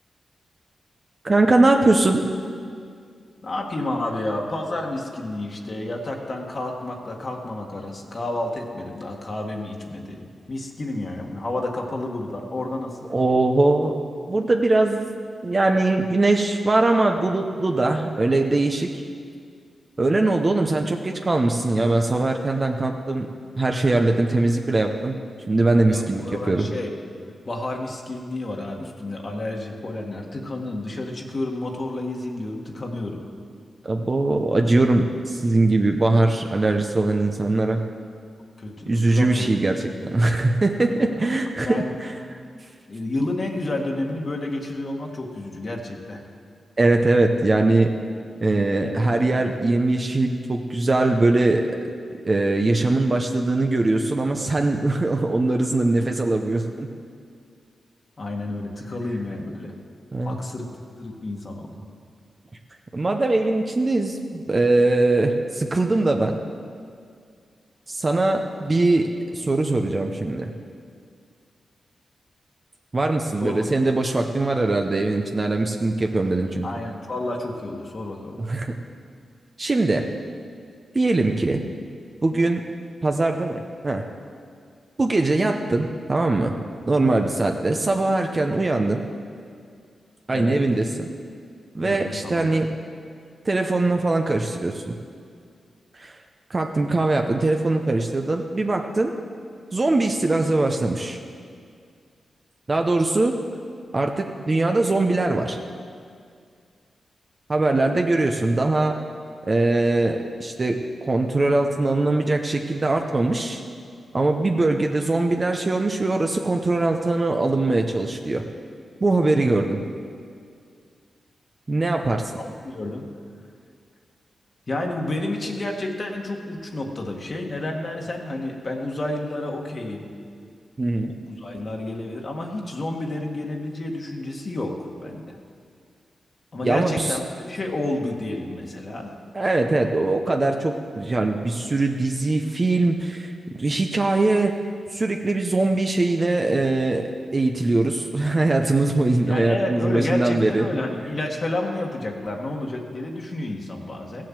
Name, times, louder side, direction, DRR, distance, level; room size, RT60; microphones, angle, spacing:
voice 1, 1.2-2.2 13.1-13.9 14.3-15.1 15.4-18.9 20.0-23.3 23.6-25.2 25.5-26.7 33.8-37.8 38.9-42.1 46.8-47.9 48.4-51.8 52.2-56.9 60.1-60.4 62.9-66.4 67.9-70.5 72.9-76.7 78.4-78.7 79.6-80.1 80.9-81.6 82.2-82.6 83.0-84.0 85.0-86.5 86.9-89.0 90.3-91.1 91.7-92.7 93.4-94.9 95.9-96.2 96.5-99.1 99.7-101.2 102.7-103.3 103.9-105.6 107.5-109.0 109.5-113.6 114.1-118.4 119.0-119.8 121.7-122.2 130.8-131.1 136.6-137.2 139.3-144.5 144.9-150.7, right 2 dB, 35° right, 3 dB, 0.8 m, -21 dB
voice 2, 3.4-13.1 25.9-26.9 27.4-33.2 38.6-39.6 41.6-41.9 42.9-46.2 58.2-59.7 60.2-60.7 61.0-61.8 73.4-73.7 76.6-78.4 90.3-90.6 91.8-92.5 122.4-123.0 124.7-130.1 131.3-135.4 136.5-137.2 137.5-139.1 149.2-154.3, left 2 dB, 45° left, 0 dB, 1.7 m, -30 dB
15.0 x 7.6 x 7.6 m, 2.2 s
cardioid pair, 65°, 0 cm